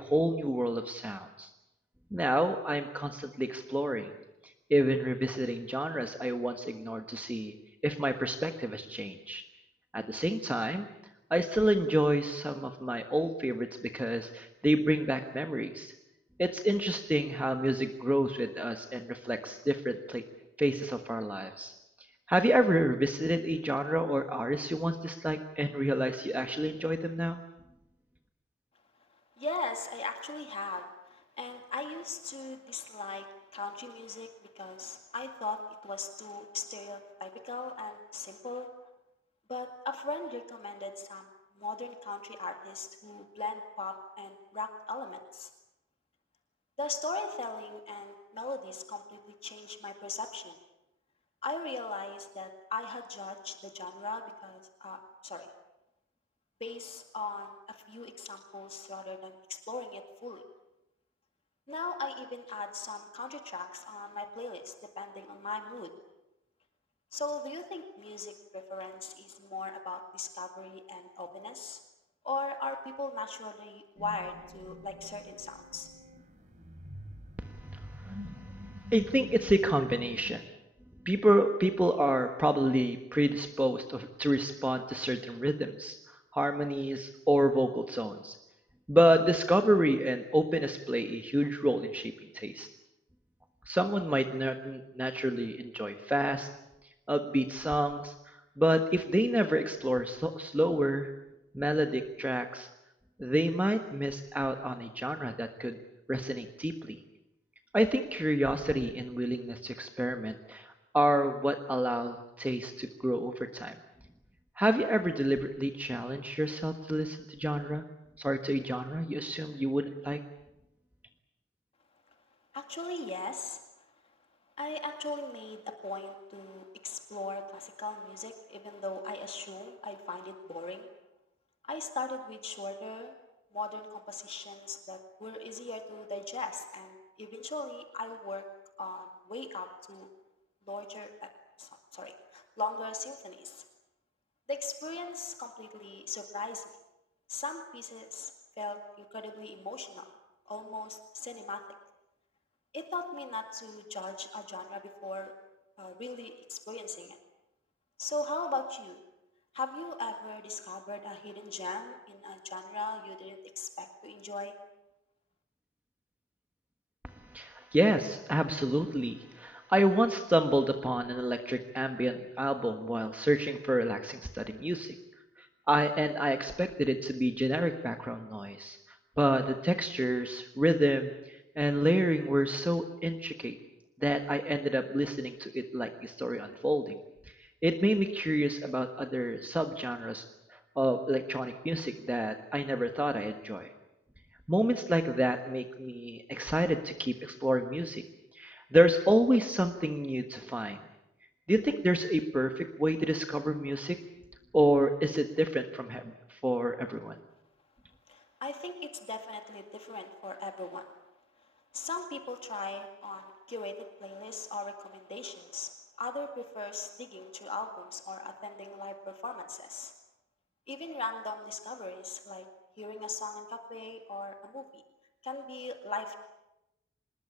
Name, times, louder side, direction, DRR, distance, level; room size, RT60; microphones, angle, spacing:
voice 1, 0.0-1.5 2.1-4.1 4.4-7.5 7.8-9.4 9.9-10.9 11.3-15.9 16.4-20.2 20.6-21.7 22.0-27.4 77.4-80.4 81.1-86.0 86.3-88.3 88.9-92.7 93.7-96.5 97.1-101.1 101.5-102.7 103.2-105.8 106.1-107.0 107.7-113.7 114.6-117.8 118.2-120.2 167.3-174.9 175.4-178.8 179.2-183.6 184.0-187.0 187.3-190.2 190.5-193.7 194.5-198.0 198.3-200.8 201.5-204.0 204.5-207.2, equal, 10° right, 6 dB, 1.3 m, -29 dB
voice 2, 29.4-38.7 39.5-41.3 41.6-45.5 46.8-50.6 51.4-55.5 56.6-60.4 61.7-65.9 67.1-71.8 72.2-75.9 122.5-123.8 124.6-130.9 131.6-133.1 133.5-138.5 138.8-140.1 140.7-141.3 141.6-143.6 144.5-146.7 147.3-150.1 150.5-151.6 152.7-155.3 155.8-157.2 158.0-159.0 159.5-164.5 208.1-211.0 211.7-215.7 216.0-219.9 220.7-222.5 222.8-224.8 225.2-226.2, left 3 dB, 35° left, 5 dB, 2.2 m, -39 dB
sound 1, 74.0-80.4, equal, 45° right, 3.3 m, -46 dB
26.0 x 21.0 x 8.7 m, 0.89 s
head